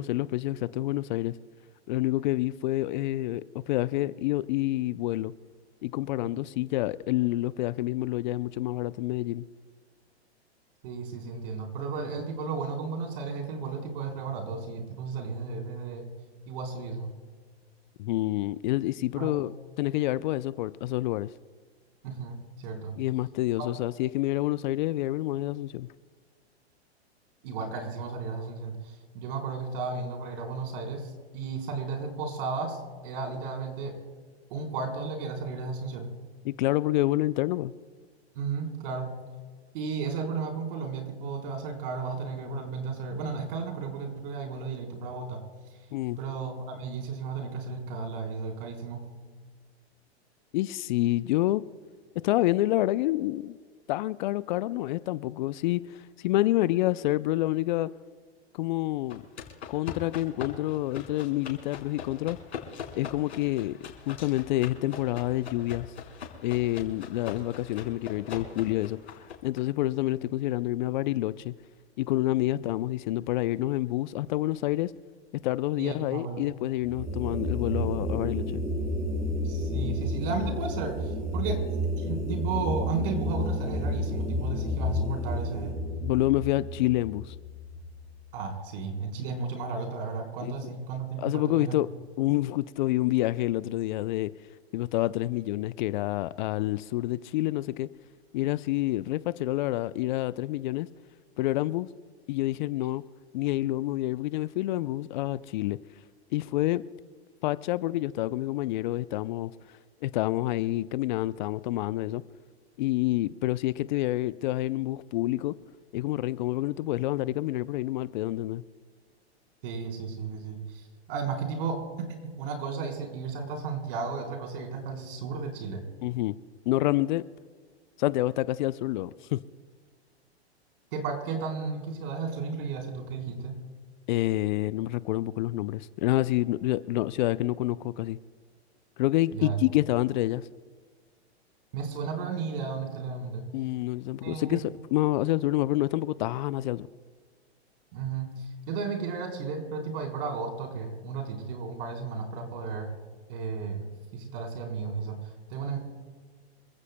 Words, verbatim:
sé los precios exactos de Buenos Aires. Lo único que vi fue eh, hospedaje y, y vuelo. Y comparando, sí, ya el hospedaje mismo lo ya es mucho más barato en Medellín. Sí, sí, sí, entiendo. Pero el, el tipo, lo bueno con Buenos Aires es que el vuelo tipo es re barato, sí, tipo si salís desde, desde Iguazú y eso. Mm, y, el- y sí, pero Pero, tenés que llevar por esos, por, a esos lugares. ujú, Y cierto. es más tedioso. O sea, si es que me voy a ir a Buenos Aires, voy a irme nomás de Asunción. Igual carísimo salir a Asunción. Yo me acuerdo que estaba viendo para ir a Buenos Aires y salir desde Posadas era literalmente un cuarto de lo que era salir desde Asunción. Y claro, porque es vuelo interno, pa. Ujú, claro. Y ese es el problema con Colombia, tipo, te va a acercar, vas a tener que realmente hacer, bueno, la escala no creo porque creo que hay vuelo directo para Bogotá, Mm. pero para Medellín sí o sí vas a tener que hacer escala y eso es carísimo. Y sí, yo estaba viendo y la verdad que tan caro, caro no es tampoco. Sí, sí me animaría a hacer, pero la única como contra que encuentro entre mi lista de pros y contras es como que justamente es temporada de lluvias en las vacaciones que me quiero ir, tipo en julio, eso. Entonces por eso también estoy considerando irme a Bariloche y con una amiga estábamos diciendo para irnos en bus hasta Buenos Aires, estar dos Y días ahí después ahí y vuelvo. después de irnos tomando el vuelo a, a Bariloche. Sí, sí, sí, realmente puede ser, porque, tipo, aunque el bus a Buenos Aires es rarísimo, tipo, decís que vas a soportar ese... Boludo, me fui a Chile en bus. Ah, sí, en Chile es mucho más largo, la verdad. Y ¿Cuánto, sí, cuánto tiempo hace fue tu poco he viaje? visto, un, justito vi un viaje el otro día de que costaba tres millones, que era al sur de Chile, no sé qué. Y era así, re fachero, la verdad, ir a tres millones, pero era en bus. Y yo dije, no, ni ahí luego me voy a ir, porque ya me fui luego en bus a Chile. Y fue facha porque yo estaba con mi compañero, estábamos, estábamos ahí caminando, estábamos tomando eso. Y, pero si es que te, voy a ir- te vas a ir en un bus público, es como re incómodo porque no te puedes levantar y caminar por ahí nomás al pedo, ¿entendés? Sí, sí, sí, sí, sí. Además que, tipo, una cosa es irse hasta Santiago y otra cosa es irse hasta el sur de Chile. Ujú. No, realmente, Santiago está casi al sur, luego. ¿Qué, par- qué tan, qué ciudades del sur incluidas tú que dijiste? Eh, no me recuerdo un poco los nombres. Eran así, no- ya- no, ciudades que no conozco casi. Creo que I- Ya, Iquique ya. estaba entre ellas. Me suena, pero ni idea dónde está realmente. Mm, No, yo tampoco. Sé que es Eh, más hacia el sur nomás, pero no es tampoco tan hacia el sur. Ujú. Yo también me quiero ir a Chile, pero tipo ahí por agosto, que un ratito, tipo un par de semanas para poder eh, visitar así amigos y eso. Tengo una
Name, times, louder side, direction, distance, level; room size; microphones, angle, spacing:
voice 1, 0.0-1.3 1.9-5.3 5.8-9.4 18.0-19.5 19.8-21.3 23.0-25.9 36.4-37.7 45.9-46.2 50.5-51.6 52.2-53.6 53.9-57.9 58.5-59.2 59.7-62.4 63.0-63.8 64.1-65.9 66.4-71.5 72.0-74.9 75.4-78.6 86.0-87.4 90.4-90.5 91.2-91.9 92.2-94.3 94.7-97.9 98.3-100.9 101.4-101.9 102.3-103.0 103.3-105.8 106.3-106.8 107.4-109.5 110.0-112.2 112.8-115.6 115.9-118.6 126.0-126.4 126.7-127.2 128.0-129.4 134.1-138.2 139.0-140.5 143.5-146.9, left 16 dB, 45° left, 0.5 m, -28 dB
voice 2, 10.8-16.1 16.5-17.1 19.2-19.3 22.0-22.9 23.6-23.7 27.4-32.8 33.0-34.0 34.5-36.1 38.3-39.1 39.7-45.4 46.2-49.1 75.8-76.5 79.4-81.6 82.0-85.8 88.3-91.8 119.6-121.8 122.2-125.8 130.9-133.6 139.3-139.6 141.7-143.5 144.2-144.6 147.9-152.9 153.3-153.9 154.1-155.8, right 5 dB, 55° right, 4.0 m, -34 dB
sound 1, 59.1-69.6, left 7 dB, 75° left, 4.4 m, -42 dB
sound 2, 76.8-88.2, left 1 dB, 20° right, 5.0 m, -31 dB
27.5 x 15.5 x 2.2 m
hypercardioid pair, 115°, 33 cm